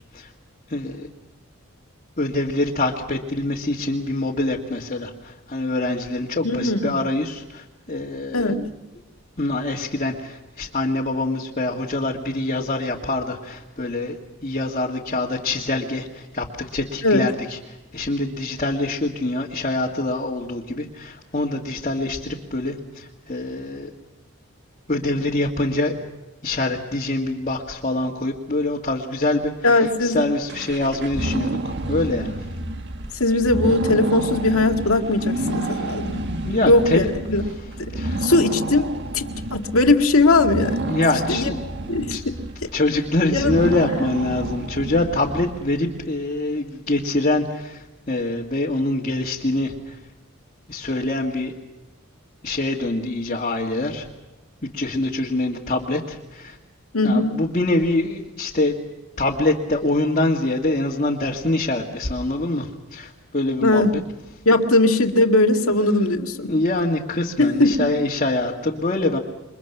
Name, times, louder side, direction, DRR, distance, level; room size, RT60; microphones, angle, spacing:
voice 1, 0.7-1.1 2.2-8.7 9.4-14.2 14.4-17.6 17.9-23.9 24.9-26.0 26.4-32.5 35.6-35.9 36.4-37.1 37.9-38.3 40.9-41.6 42.1-42.2 42.7-50.0 50.7-51.5 52.4-54.1 54.6-56.6 57.0-58.8 59.2-64.0 66.4-69.2, left 2 dB, 35° left, -3 dB, 2.1 m, -24 dB
voice 2, 6.4-7.0 8.3-8.6 17.0-17.2 29.6-30.2 33.1-36.2 36.7-37.4 38.2-38.9 39.1-40.8 41.3-41.5 41.9-42.4 43.3-43.6 56.9-57.3 63.6-63.9 64.5-66.5 67.4-67.9, left 2 dB, 75° left, 4 dB, 2.0 m, -19 dB
sound 1, 30.5-45.9, right 1 dB, 55° right, 1.6 m, -29 dB
28.5 x 23.5 x 6.1 m, 1.1 s
head